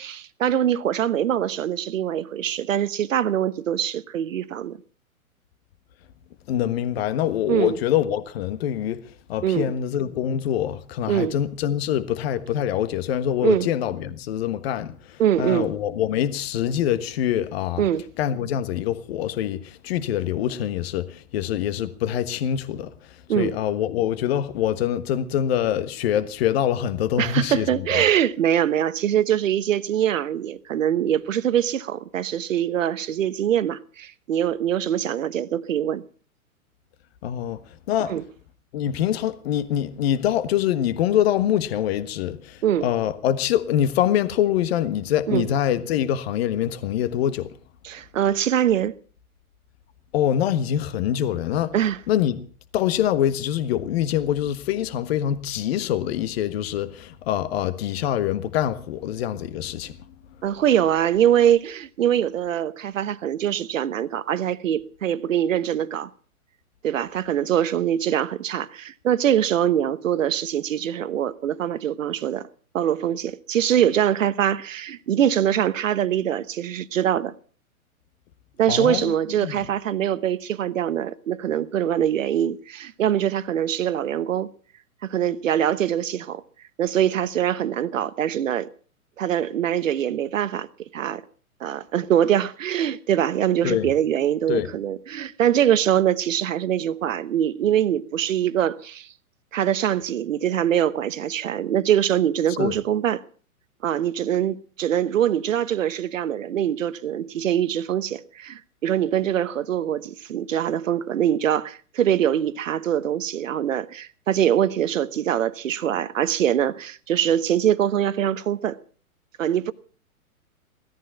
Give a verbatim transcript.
当这问题火烧眉毛的时候，那是另外一回事。但是其实大部分的问题都是可以预防的。能明白。那我我嗯觉得我可能对于呃 P M 嗯的这个工作，可能还嗯真真是不太不太了解。虽然说我有嗯见到别人是这么干的，但嗯嗯我我没实际的去啊、嗯干过这样子一个活，所以具体的流程也是也是也是不太清楚的。所以嗯。啊、我我我觉得我真的真真的学学到了很多东西，真的。没有没有，其实就是一些经验而已，可能也不是特别系统，但是是一个实际的经验吧。你有你有什么想了解的都可以问。哦，那嗯你平常你你你到就是你工作到目前为止，嗯呃，哦，其实你方便透露一下你在你嗯，在这一个行业里面从业多久了吗？呃七八年。哦，那已经很久了。那那你到现在为止，就是有遇见过就是非常非常棘手的一些就是呃呃底下的人不干活的这样子一个事情吗？呃，会有啊，因为因为有的开发它可能就是比较难搞，而且还可以，它也不给你认真的搞，对吧？它可能做的时候那质量很差。那这个时候你要做的事情，其实就是我我的方法就是我刚刚说的暴露风险。其实有这样的开发，一定程度上他的 leader 其实是知道的，但是为什哦，么这个开发它没有被替换掉呢？那可能各种各样的原因，要么就是他可能是一个老员工，他可能比较了解这个系统，那所以他虽然很难搞，但是呢，他的 manager 也没办法给他呃挪掉，对吧？要么就是别对的原因都有可对，能。但这个时候呢，其实还是那句话，你因为你不是一个他的上级，你对他没有管辖权，那这个时候你只能公事是。公办。啊，你只能只能，如果你知道这个人是个这样的人，那你就只能提前预知风险。比如说你跟这个人合作过几次，你知道他的风格，那你就要特别留意他做的东西，然后呢，发现有问题的时候及早的提出来，而且呢，就是前期的沟通要非常充分啊，你不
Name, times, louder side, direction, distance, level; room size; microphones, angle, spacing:
voice 1, 0.0-4.8 7.5-7.8 9.4-9.7 11.1-11.3 13.4-13.7 15.2-15.7 17.8-18.0 23.3-23.5 27.2-36.0 38.1-38.2 42.6-42.9 45.3-45.5 47.8-49.0 51.7-52.0 60.4-66.1 66.8-72.5 72.7-77.3 78.6-84.5 85.0-86.4 86.8-88.7 89.2-90.7 90.9-91.2 91.6-99.1 99.5-103.2 103.8-118.8 119.4-119.7, right 10 dB, 60° right, 1.1 m, -23 dB
voice 2, 6.5-17.8 18.2-22.9 23.3-28.0 37.2-37.6 37.9-38.1 38.7-47.5 50.1-51.7 52.1-52.4 52.7-60.0 78.7-79.1 79.4-79.6 93.6-93.9 94.5-94.7 102.6-102.7, left 10 dB, 45° left, 1.5 m, -24 dB
17.5 x 13.5 x 5.7 m
figure-of-eight pair, 125°, 44 cm